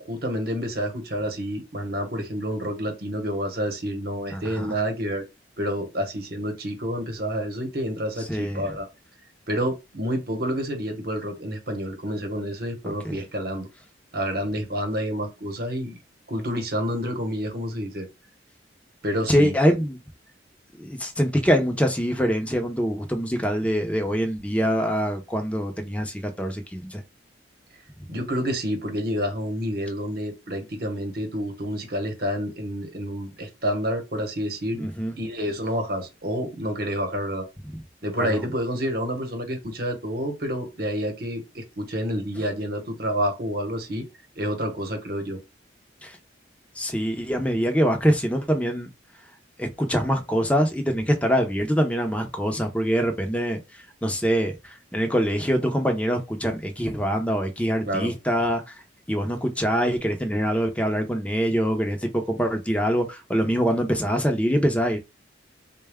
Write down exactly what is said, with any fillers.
justamente empecé a escuchar así, más nada, por ejemplo, un rock latino que vas a decir, no, este es nada que ver, pero así siendo chico empezabas a eso y te entra esa sí. chispa, ¿verdad? Pero muy poco lo que sería tipo el rock en español, comencé con eso y después okay. lo fui escalando a grandes bandas y demás cosas y culturizando entre comillas, como se dice. Pero sí, sí hay... ¿Sentís que hay mucha así diferencia con tu gusto musical de, de hoy en día a cuando tenías así catorce, quince? Yo creo que sí, porque llegas a un nivel donde prácticamente tu gusto musical está en, en, en un estándar, por así decir, uh-huh. y de eso no bajas, o no querés bajar, ¿verdad? De por ahí uh-huh. te puedes considerar una persona que escucha de todo, pero de ahí a que escucha en el día, yendo a tu trabajo o algo así, es otra cosa, creo yo. Sí, y a medida que vas creciendo también escuchas más cosas y tenés que estar abierto también a más cosas, porque de repente, no sé, en el colegio tus compañeros escuchan X banda o X artista, claro. y vos no escuchás y querés tener algo que hablar con ellos, querés tipo compartir algo, o lo mismo cuando empezás a salir y empezás a ir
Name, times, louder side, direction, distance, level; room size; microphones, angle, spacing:
voice 1, 0.0-5.3 5.6-8.9 9.5-13.7 14.1-16.0 16.3-18.1 19.0-19.5 28.1-34.9 35.2-37.5 38.0-44.1 44.4-45.4 57.9-58.1, equal, 55° right, 1.0 m, -29 dB
voice 2, 4.3-4.7 8.3-8.7 12.8-13.1 19.3-20.0 20.8-27.0 34.7-35.1 38.2-38.4 46.0-46.2 46.8-48.9 49.6-53.6 54.0-58.7 59.1-65.0, equal, 5° left, 0.6 m, -24 dB
3.9 x 2.2 x 3.5 m
head